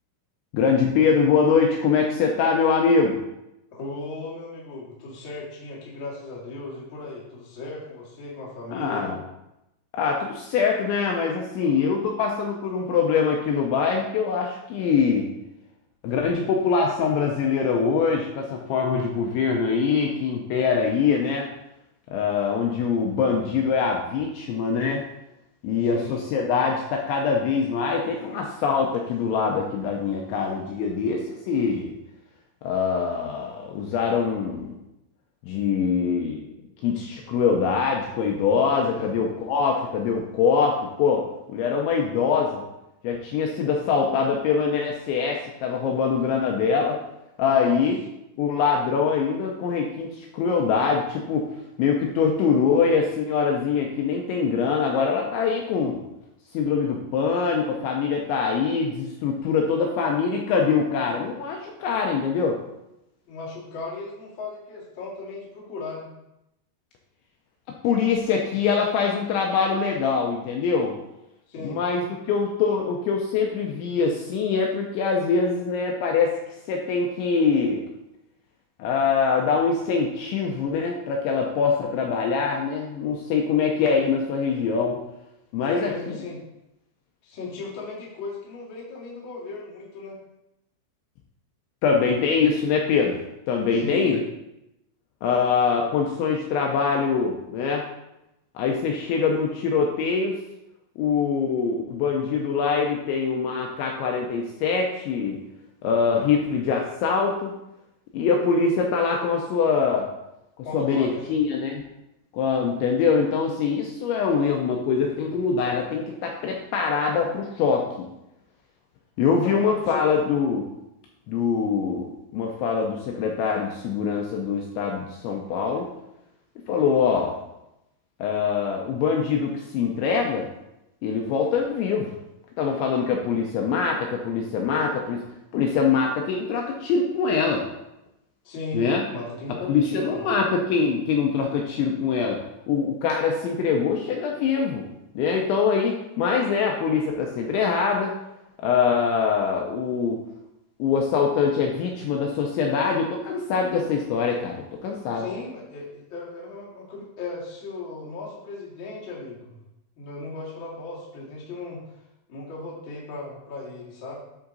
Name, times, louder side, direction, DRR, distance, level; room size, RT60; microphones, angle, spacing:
voice 1, 0.5-3.2 8.7-9.2 9.9-15.3 16.0-21.5 22.1-25.0 25.6-31.9 32.6-34.8 35.4-36.5 36.8-41.2 41.5-42.6 43.0-47.0 47.4-48.0 48.4-51.5 51.8-56.0 56.5-62.6 67.8-70.9 71.6-76.3 76.7-77.8 78.8-85.0 85.5-86.2 91.8-93.2 93.5-94.2 95.2-97.8 98.6-100.4 101.0-105.4 105.8-107.5 108.1-110.1 110.7-111.8 112.3-117.9 119.2-120.7 121.3-125.9 126.7-127.3 128.2-130.5 131.0-132.2 132.6-135.2 135.5-137.6 138.7-139.0 139.7-142.4 142.7-144.8 145.2-148.1 148.6-150.2 150.8-155.3, left 5 dB, 90° left, 1 dB, 2.7 m, -23 dB
voice 2, 3.7-9.1 25.8-26.3 38.9-39.3 47.4-47.8 63.3-66.1 71.5-71.8 85.6-86.4 87.2-90.2 93.7-94.2 110.6-111.2 119.2-120.0 138.4-138.8 139.1-140.4 155.1-159.6 159.9-162.0 162.3-164.2, left 3 dB, 75° left, -6 dB, 1.1 m, -36 dB
10.5 x 3.9 x 3.9 m, 0.88 s
omnidirectional pair, 5.9 m